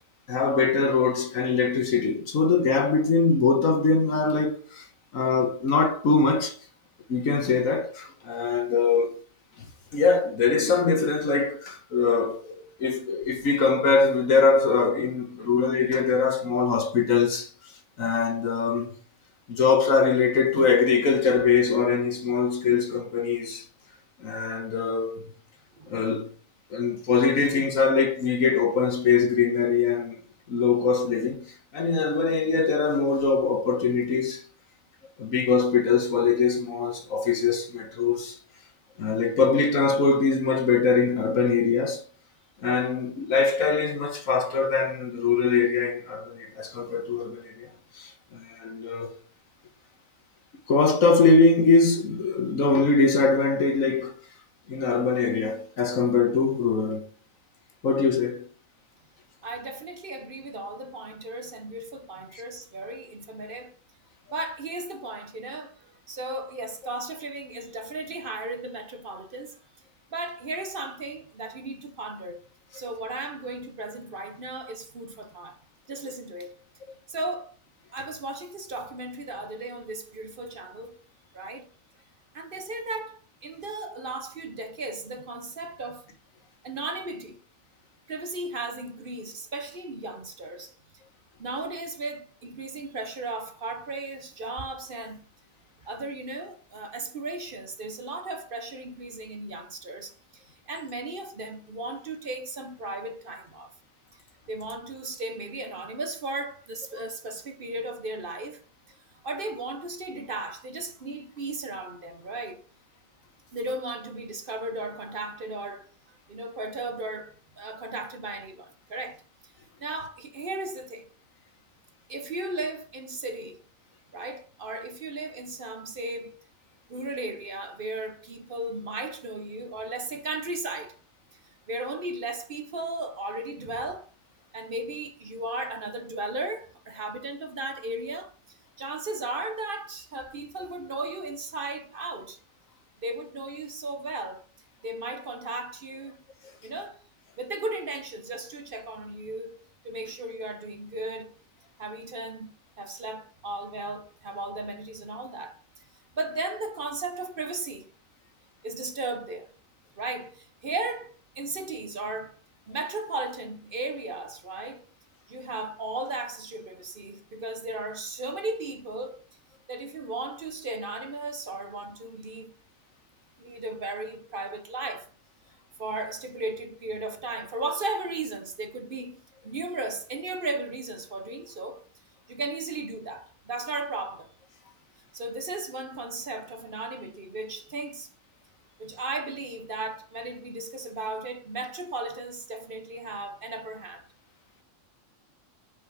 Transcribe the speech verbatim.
have better roads and electricity. So the gap between both of them are like uh, not too much. You can say that, and uh, yeah, there is some difference. Like uh, if if we compare, there are uh, in rural area there are small hospitals, and um, jobs are related to agriculture base or any small scales companies, and uh, uh, and positive things are like we get open space, greenery, and low cost living. And in urban area, there are more job opportunities, big hospitals, colleges, malls, offices, metros. Uh, like public transport is much better in urban areas, and lifestyle is much faster than rural area in urban area as compared to urban area. And uh, cost of living is the only disadvantage, like in urban area as compared to rural. What do you say? I definitely agree with all the pointers and beautiful pointers, very informative. But here's the point, you know. So, yes, cost of living is definitely higher in the metropolitans. But here is something that you need to ponder. So, what I'm going to present right now is food for thought. Just listen to it. So, I was watching this documentary the other day on this beautiful channel, right? And they said that in the last few decades, the concept of anonymity, privacy has increased, especially in youngsters. Nowadays, with increasing pressure of corporates, jobs, and other, you know, uh, aspirations, there's a lot of pressure increasing in youngsters, and many of them want to take some private time off. They want to stay maybe anonymous for this uh, specific period of their life, or they want to stay detached. They just need peace around them, right? They don't want to be discovered or contacted or you know perturbed or uh, contacted by anyone, correct? Now he- here is the thing. If you live in city, right, or if you live in some say rural area where people might know you, or let's say countryside where only less people already dwell, and maybe you are another dweller or habitant of that area, chances are that uh, people would know you inside out. They would know you so well. They might contact you, you know, with the good intentions, just to check on you, to make sure you are doing good, have eaten, have slept all well, have all the amenities and all that. But then the concept of privacy is disturbed there, right? Here in cities or metropolitan areas, right, you have all the access to your privacy because there are so many people that if you want to stay anonymous or want to leave lead a very private life for a stipulated period of time for whatsoever reasons, there could be numerous innumerable reasons for doing so, you can easily do that. That's not a problem. So this is one concept of anonymity which thinks which I believe that when it, we discuss about it, metropolitans definitely have an upper hand.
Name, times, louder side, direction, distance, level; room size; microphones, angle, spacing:
voice 1, 0.3-4.8 5.1-6.6 7.1-9.1 9.9-17.5 18.0-18.9 19.5-23.6 24.2-25.2 25.9-26.3 26.7-30.2 30.5-34.4 35.2-38.4 39.0-42.0 42.6-47.7 47.9-49.2 50.7-54.1 54.7-57.1 57.8-58.5, left 5 dB, 80° left, 1.6 m, -22 dB
voice 2, 59.4-63.8 64.3-69.6 70.1-72.4 72.7-75.6 75.9-76.6 77.1-77.6 77.9-81.0 81.3-81.7 82.3-86.2 86.6-87.4 88.1-90.7 91.4-95.2 95.8-103.7 104.5-108.6 109.2-112.6 113.5-119.2 119.8-121.1 122.1-123.6 124.1-126.3 126.9-131.0 131.7-134.1 134.5-142.4 143.0-144.4 144.8-146.2 146.6-147.0 147.4-151.3 151.8-155.9 156.1-157.9 158.6-159.5 160.0-162.4 162.7-164.8 165.3-169.2 169.7-172.5 173.4-175.1 175.8-181.8 182.3-184.3 185.1-188.1 188.8-194.1, right 2 dB, 45° right, 1.0 m, -35 dB
5.2 x 5.0 x 5.7 m
omnidirectional pair, 1.4 m